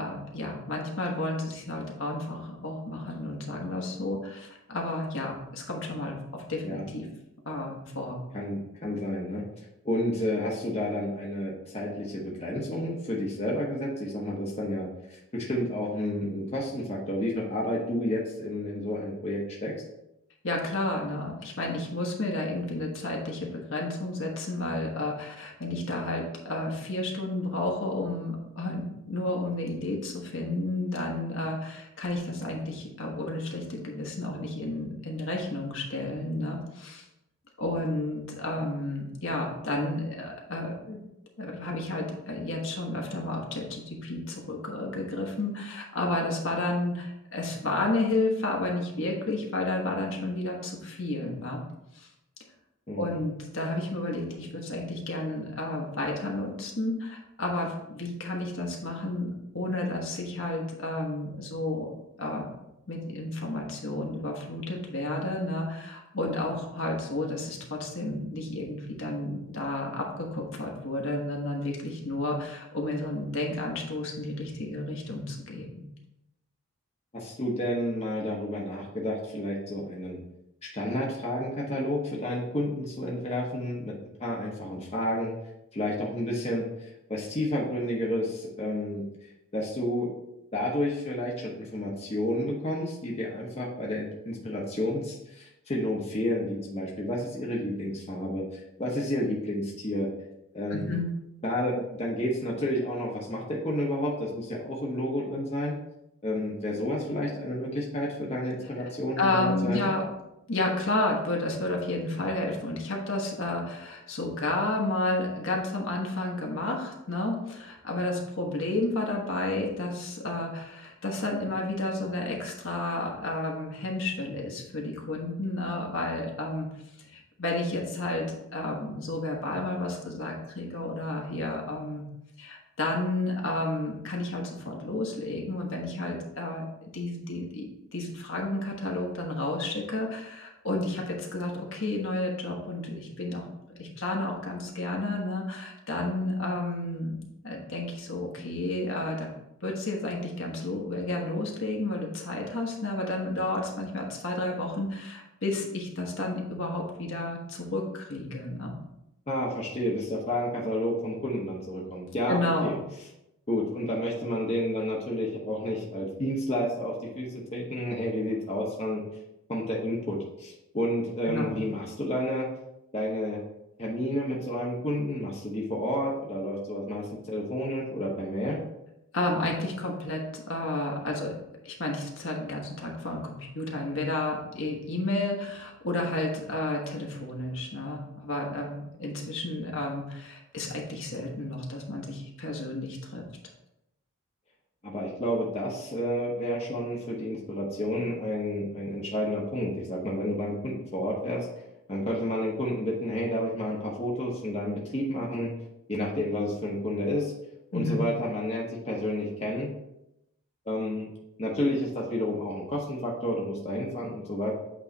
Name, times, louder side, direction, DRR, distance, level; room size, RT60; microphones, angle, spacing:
voice 1, 0.0-7.1 7.5-8.2 20.4-37.0 37.6-41.0 41.4-51.6 51.9-52.1 52.9-61.9 62.2-62.4 62.9-75.9 100.7-101.1 109.2-110.0 110.5-126.7 127.1-132.0 132.4-143.5 143.7-147.2 147.4-149.3 149.6-158.7 162.3-162.8 171.3-171.6 179.1-181.3 181.6-193.2 207.7-208.1, left 2 dB, 65° left, 0 dB, 1.3 m, -31 dB
voice 2, 8.3-9.4 9.8-19.7 52.9-53.2 77.1-80.2 80.6-83.9 84.2-85.3 85.7-89.0 89.5-90.1 90.5-100.1 100.5-100.9 101.4-105.8 106.2-109.9 159.3-162.8 163.5-169.0 169.5-172.5 172.9-173.4 173.8-178.6 194.8-201.5 201.9-205.5 205.9-207.3 207.7-209.7 210.7-211.1 211.4-214.5, left 1 dB, 30° left, -3 dB, 0.9 m, -30 dB
8.3 x 3.1 x 4.0 m, 0.84 s
head